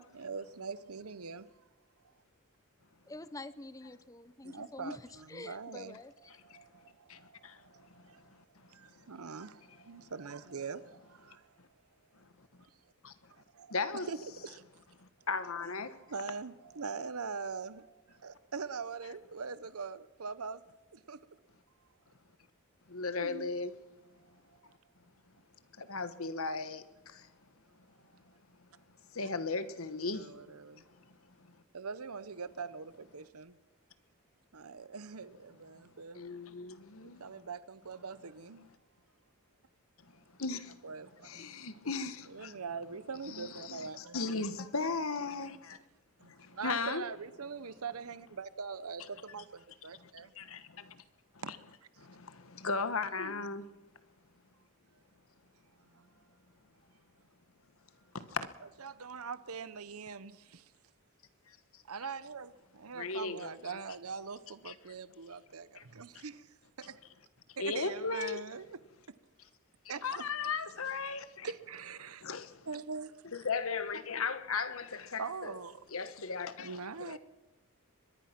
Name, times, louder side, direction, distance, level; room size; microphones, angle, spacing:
voice 1, 0.1-1.5 4.4-11.6 12.6-12.8 13.3-14.6 15.9-20.6 20.9-21.2 23.2-23.5 24.2-24.3 30.0-30.8 31.7-33.6 34.5-36.2 37.0-38.7 40.8-41.4 42.3-44.2 46.2-50.3 51.4-51.5 55.8-56.1 58.8-60.7 61.9-67.0 67.6-68.8 69.9-70.3 71.4-72.3 72.7-73.2 75.2-75.8 76.6-77.2, right 5 dB, 80° right, 0.9 m, -43 dB
voice 2, 3.1-6.1, left 2 dB, 15° left, 0.6 m, -46 dB
voice 3, 7.1-7.6 13.0-13.1 13.7-14.1 15.3-15.9 22.9-23.7 25.8-27.2 29.1-30.3 36.1-37.2 40.4-40.8 41.2-42.6 43.3-45.8 46.4-47.0 50.4-51.0 51.5-51.6 52.0-53.6 58.1-58.4 62.9-63.5 64.7-64.8 65.7-65.8 67.6-68.4 70.0-71.5 72.2-72.5 73.3-75.5 75.9-77.2, left 4 dB, 70° left, 1.4 m, -36 dB
24.0 x 21.0 x 6.0 m
head